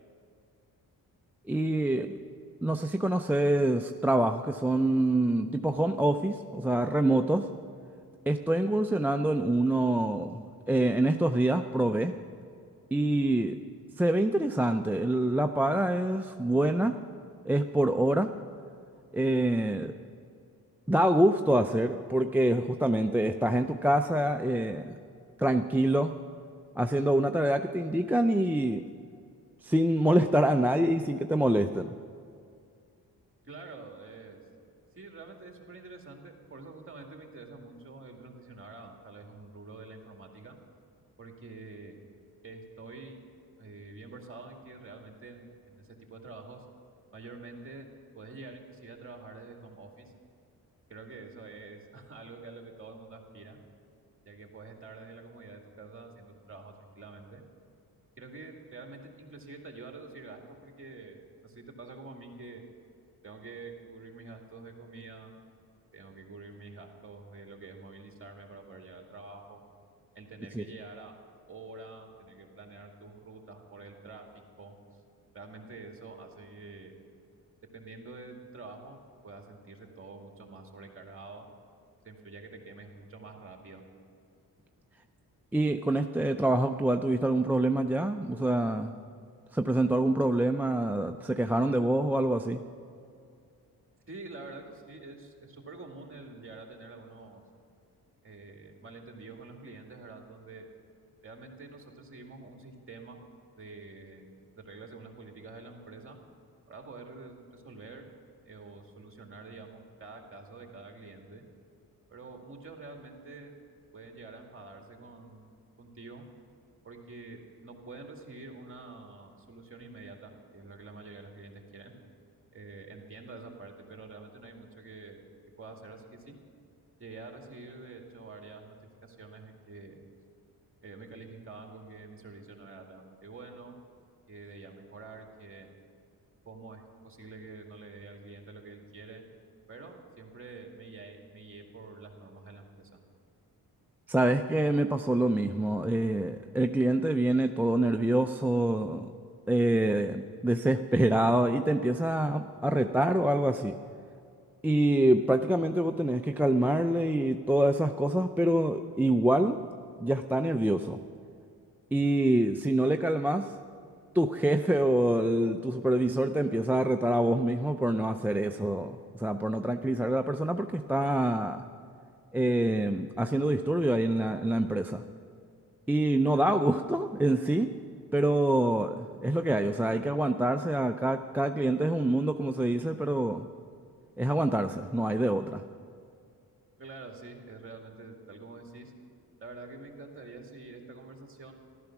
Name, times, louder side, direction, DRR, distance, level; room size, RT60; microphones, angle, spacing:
voice 1, 1.5-2.2 2.6-7.5 8.3-12.1 12.9-13.6 14.0-17.0 17.5-18.3 19.1-19.9 20.9-25.0 25.4-26.1 26.8-28.8 29.6-31.9 70.6-70.7 85.5-88.9 89.5-92.6 144.1-149.1 149.5-153.8 154.6-159.6 160.0-161.0 161.9-163.5 164.1-171.6 172.3-175.0 175.9-177.7 178.1-183.5 184.2-185.6, right 1 dB, 5° right, 5 dB, 0.4 m, -26 dB
voice 2, 33.4-34.4 35.0-40.5 41.2-42.0 42.4-43.3 43.6-46.6 47.1-47.9 48.1-50.1 50.9-53.6 54.3-57.4 58.2-62.6 63.2-65.3 65.9-69.6 70.1-71.2 71.5-74.3 74.6-74.8 75.3-76.9 77.7-81.5 82.0-83.8 94.1-97.4 98.2-100.7 101.2-103.2 103.6-104.3 104.6-106.2 106.7-108.1 108.5-111.4 112.1-113.5 113.9-115.5 115.8-116.2 116.8-121.9 122.5-125.2 125.6-126.4 127.0-128.8 129.0-130.0 130.8-133.8 134.3-135.7 136.5-139.3 139.7-143.0 186.8-188.9 189.4-191.5, right 3 dB, 35° right, 2 dB, 2.3 m, -47 dB
14.5 x 12.5 x 6.0 m, 2.4 s
cardioid pair, 95°, 38 cm